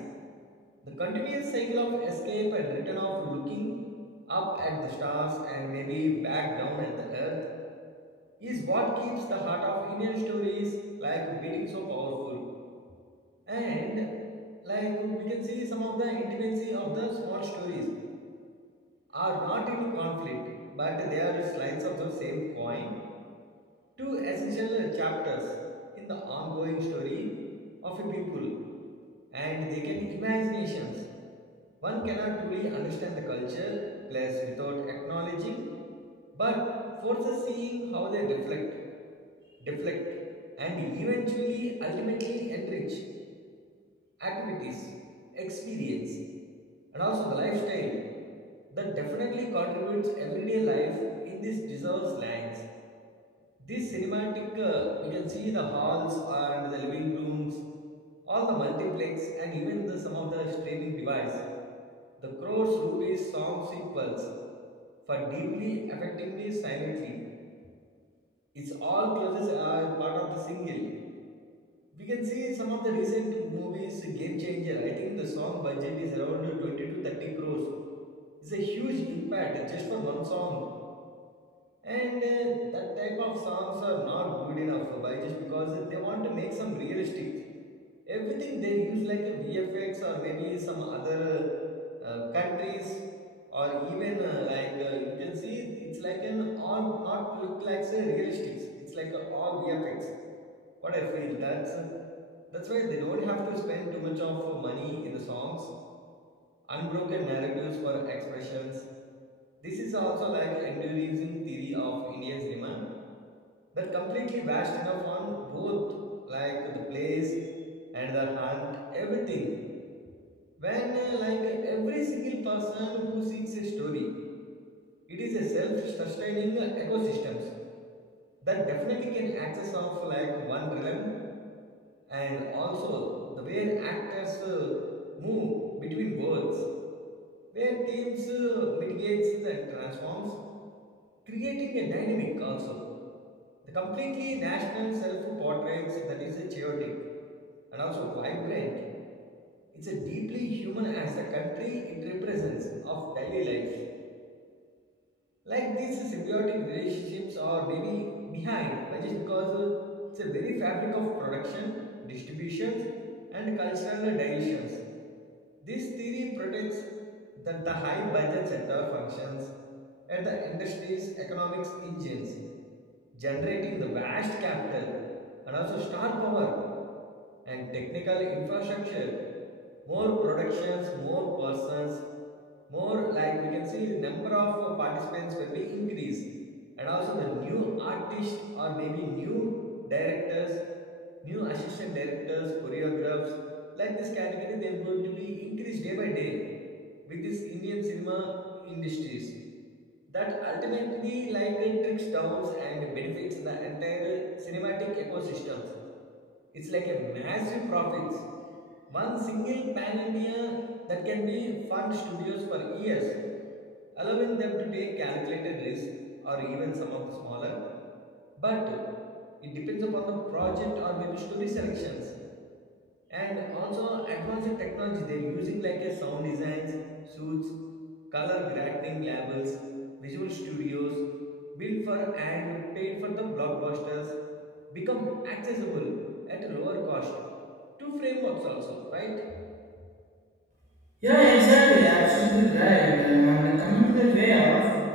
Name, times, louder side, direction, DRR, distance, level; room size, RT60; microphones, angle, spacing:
voice 1, 0.8-3.8 4.3-7.4 8.4-12.4 13.5-14.1 14.6-17.9 19.1-20.4 20.7-23.0 24.0-25.5 25.9-27.3 27.8-28.6 29.3-30.9 31.8-35.7 36.3-36.7 37.0-38.7 39.6-40.0 40.6-43.0 44.2-44.9 45.3-46.2 46.9-48.0 48.7-51.0 51.2-52.6 53.6-57.6 58.3-61.3 62.2-64.2 65.1-67.2 68.5-70.9 71.9-77.7 78.4-80.6 81.8-87.3 88.1-91.5 92.0-93.0 93.5-98.5 98.9-100.0 100.8-101.9 102.5-105.7 106.7-108.8 109.6-112.9 113.7-115.9 116.3-117.3 117.9-119.5 120.6-124.1 125.1-127.5 128.4-131.2 132.1-134.8 135.2-136.5 137.5-140.3 141.3-142.8 143.6-146.9 147.7-148.7 149.7-153.7 155.5-159.8 160.2-162.8 163.3-164.7 165.6-166.8 167.4-169.4 170.1-172.3 173.1-175.0 175.4-176.6 177.5-179.2 179.9-182.0 182.7-186.2 186.8-189.6 189.9-190.6 191.2-193.3 193.8-196.4 197.1-199.3 200.1-205.7 206.5-208.1 208.9-210.6 210.9-213.1 214.0-215.8 216.2-217.6 218.4-218.8 219.4-222.1 223.1-226.7 227.2-227.5 228.1-229.5 230.0-231.0 231.5-234.1 234.7-236.0 236.3-237.1 237.8-239.2, right 1 dB, 80° right, 3 dB, 5.9 m, -31 dB
voice 2, 241.0-244.8, right 1 dB, 45° right, -6 dB, 6.9 m, -20 dB
29.5 x 15.0 x 9.7 m, 2.1 s
head